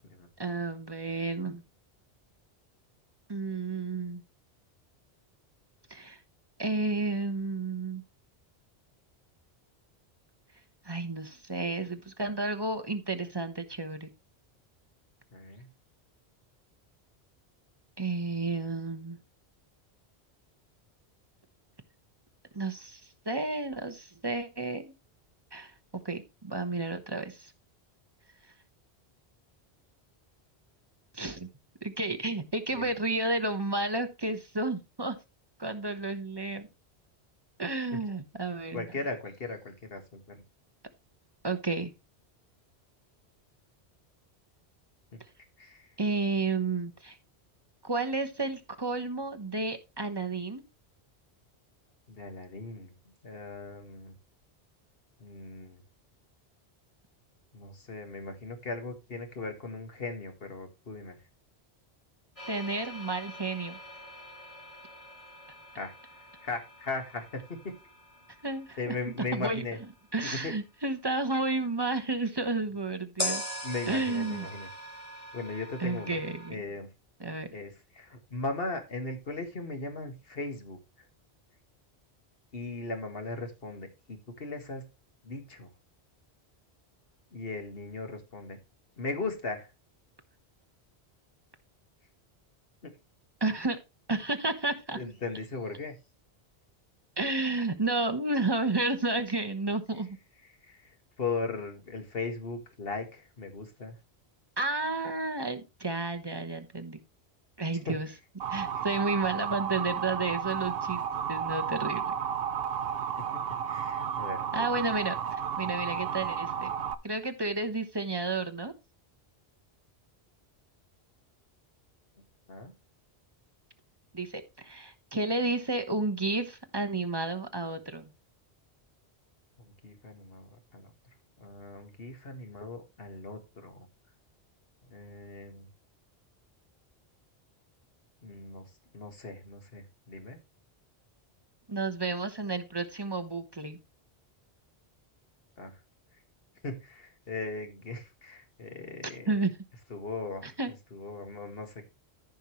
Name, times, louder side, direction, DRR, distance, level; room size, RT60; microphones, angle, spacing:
voice 1, 0.4-1.6 3.3-4.2 5.9-6.2 6.6-8.0 10.8-14.1 18.0-19.2 22.5-24.9 25.5-27.5 31.1-31.5 31.8-35.2 35.6-36.7 37.6-38.9 41.4-41.9 46.0-47.2 47.8-50.6 62.5-63.8 68.4-68.9 69.3-69.6 70.1-73.4 73.9-74.5 75.8-76.6 77.2-77.5 93.4-93.8 94.1-95.0 97.2-100.2 104.6-107.0 107.6-108.1 108.5-111.0 111.3-112.1 114.5-115.1 115.6-116.7 117.0-118.7 124.1-128.1 141.7-143.8 149.3-149.6 150.4-150.7, right 3 dB, 25° right, 6 dB, 1.0 m, -31 dB
voice 2, 15.3-15.7 32.7-33.0 38.7-40.4 45.6-45.9 52.1-52.9 53.2-54.2 55.2-55.8 57.5-61.2 65.7-65.9 66.4-67.8 68.8-69.8 70.2-70.5 73.6-74.7 75.3-76.2 76.5-76.9 77.5-80.8 82.5-84.9 85.2-85.7 87.3-88.6 89.0-89.7 92.8-93.0 94.9-96.0 100.6-104.0 107.9-108.0 113.3-114.5 122.5-122.7 129.6-130.9 131.4-133.9 134.9-135.7 138.2-140.4 145.6-145.8 146.6-149.3 149.9-150.5 150.9-151.9, left 3 dB, 60° left, 5 dB, 2.0 m, -38 dB
sound 1, 62.4-70.3 73.2-76.5, left 1 dB, 30° left, 2.6 m, -42 dB
Motor vehicle (road) / Siren, 108.4-116.9, right 8 dB, 65° right, 0.9 m, -33 dB
14.5 x 5.5 x 3.1 m, 0.25 s
omnidirectional pair, 1.1 m